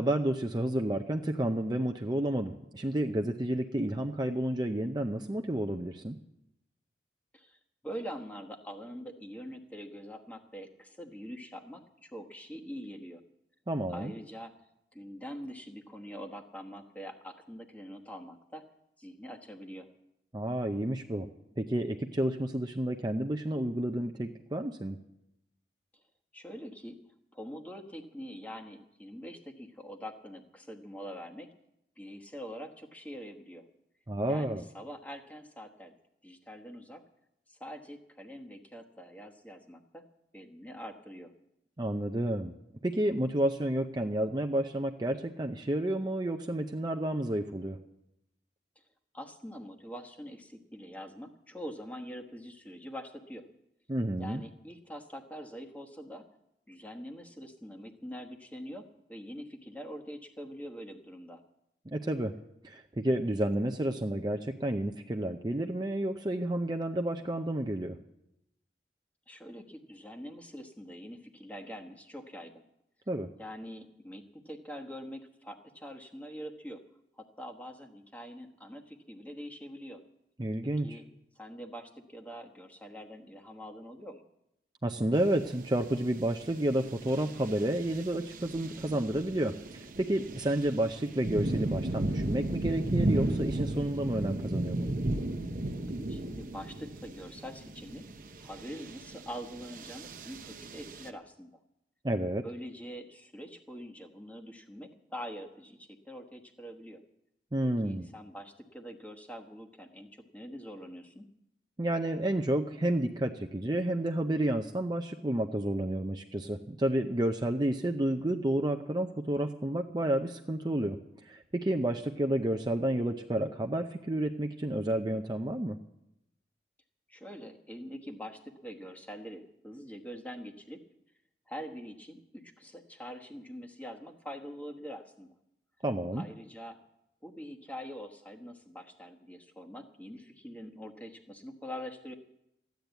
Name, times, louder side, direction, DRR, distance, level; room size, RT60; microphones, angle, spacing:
voice 1, 0.0-6.2 13.7-14.1 20.3-21.3 21.6-25.0 34.1-34.6 41.8-42.5 42.8-47.8 53.9-54.4 61.9-62.3 62.6-68.0 73.1-73.3 80.4-81.0 84.8-94.9 102.0-102.4 107.5-108.1 111.8-121.0 121.3-125.8 135.8-136.2, right 1 dB, 25° right, 5 dB, 0.6 m, -30 dB
voice 2, 7.3-13.2 13.9-14.6 14.9-18.6 19.0-19.9 25.9-26.0 26.3-27.0 27.3-31.5 32.0-33.7 34.3-36.0 36.2-37.0 37.5-40.1 40.3-41.3 48.8-48.9 49.1-53.5 54.2-56.3 56.7-61.4 69.3-72.6 73.4-76.8 77.1-80.0 80.6-81.0 81.3-84.2 96.1-101.5 102.4-107.0 107.8-111.3 127.1-130.8 131.5-135.3 136.1-136.8 137.2-142.1, equal, 10° left, 3 dB, 1.2 m, -44 dB
sound 1, 85.2-101.1, right 1 dB, 50° right, 0.9 m, -35 dB
14.5 x 10.5 x 8.1 m, 0.84 s
head